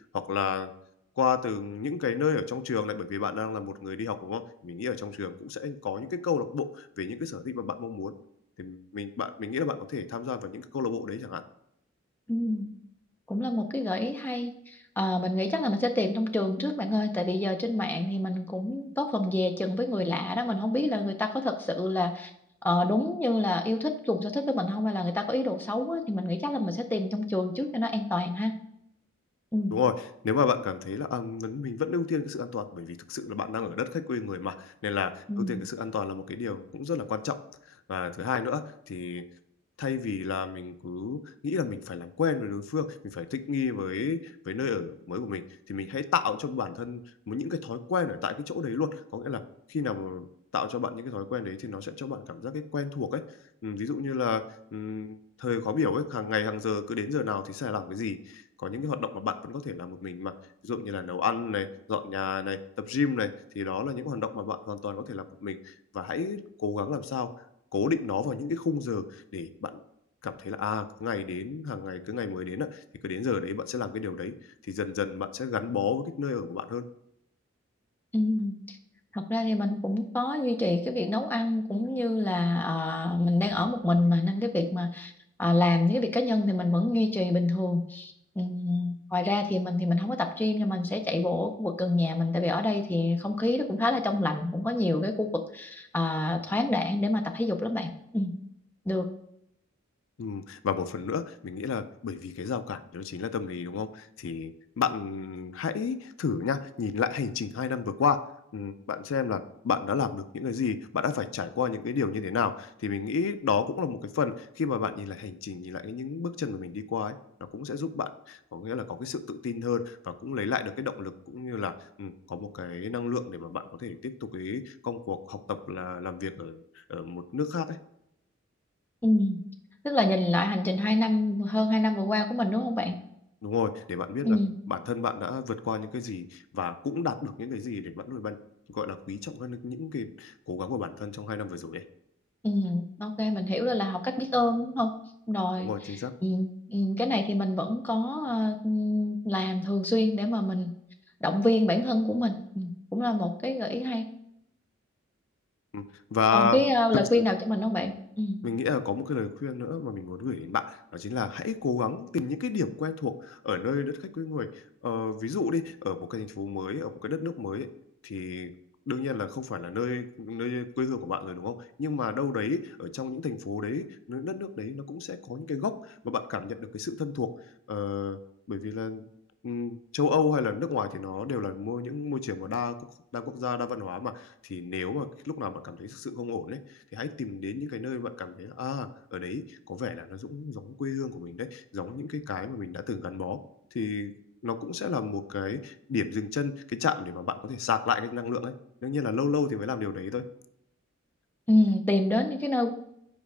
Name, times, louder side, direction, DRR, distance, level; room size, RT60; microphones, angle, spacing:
voice 1, 0.1-0.7 1.2-8.1 8.6-11.4 29.7-29.9 30.2-37.4 37.9-39.2 39.8-47.0 47.3-49.4 49.7-50.3 50.5-53.2 53.6-54.4 54.7-60.3 60.6-67.3 67.7-69.8 70.2-74.4 74.7-76.8 100.2-108.2 108.5-117.2 117.5-126.6 126.9-127.8 133.4-134.4 134.7-138.4 138.7-141.8 145.6-146.1 155.7-155.8 156.1-156.6 156.9-157.0 158.4-167.7 168.0-168.5 168.9-177.3 177.7-178.2 178.5-179.1 179.4-182.8 183.1-193.4 193.7-194.1 194.4-198.5 198.8-200.3, left 6 dB, 75° left, 12 dB, 0.4 m, -31 dB
voice 2, 12.3-12.7 13.3-22.3 22.6-28.5 29.5-29.7 35.3-35.6 78.1-78.8 79.1-85.1 85.4-98.3 98.9-99.1 129.0-129.4 129.8-133.0 134.2-134.5 142.4-144.9 145.3-146.0 146.2-150.7 151.2-154.1 156.3-158.4 201.5-202.7, left 2 dB, 10° left, 4 dB, 0.5 m, -27 dB
5.2 x 5.0 x 4.9 m, 0.76 s
head